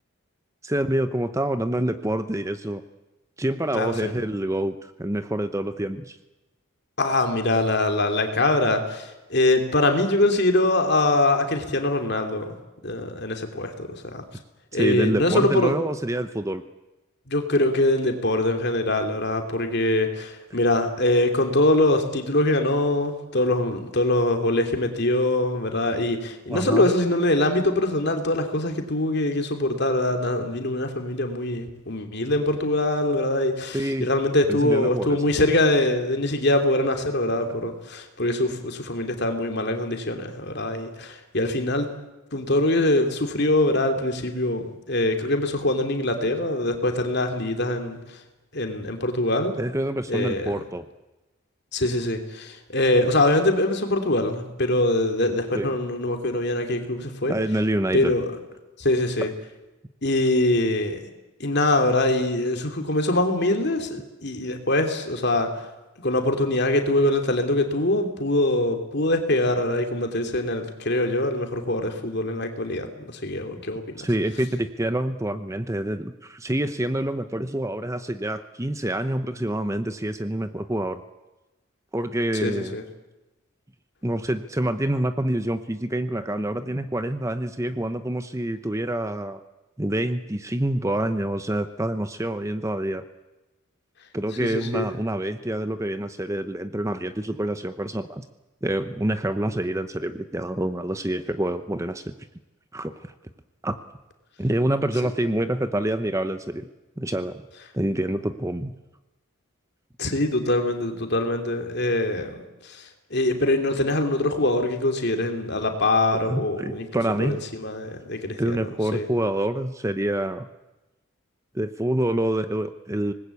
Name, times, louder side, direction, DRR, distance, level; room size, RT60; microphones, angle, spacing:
voice 1, 0.6-2.8 3.4-6.2 14.7-16.6 26.5-26.9 33.7-34.1 34.5-35.2 49.6-50.8 55.5-55.7 57.3-58.1 74.0-81.0 81.9-82.7 84.0-89.4 89.8-93.0 94.1-98.2 98.6-102.1 102.7-103.1 103.6-103.7 104.4-106.7 107.0-107.4 107.7-108.7 116.3-117.4 118.4-120.5 121.5-123.1, right 1 dB, 15° right, 10 dB, 0.7 m, -27 dB
voice 2, 3.7-4.1 7.0-12.6 12.8-14.2 14.7-15.7 17.3-41.9 42.3-48.0 48.5-49.5 50.1-50.6 51.7-57.4 57.9-58.3 58.8-59.3 60.0-61.1 61.4-65.7 66.0-74.1 82.4-82.8 94.4-94.9 110.0-112.3 112.6-118.6 118.9-119.1, left 1 dB, 50° left, 5 dB, 2.8 m, -23 dB
25.5 x 19.5 x 8.3 m, 1.0 s
head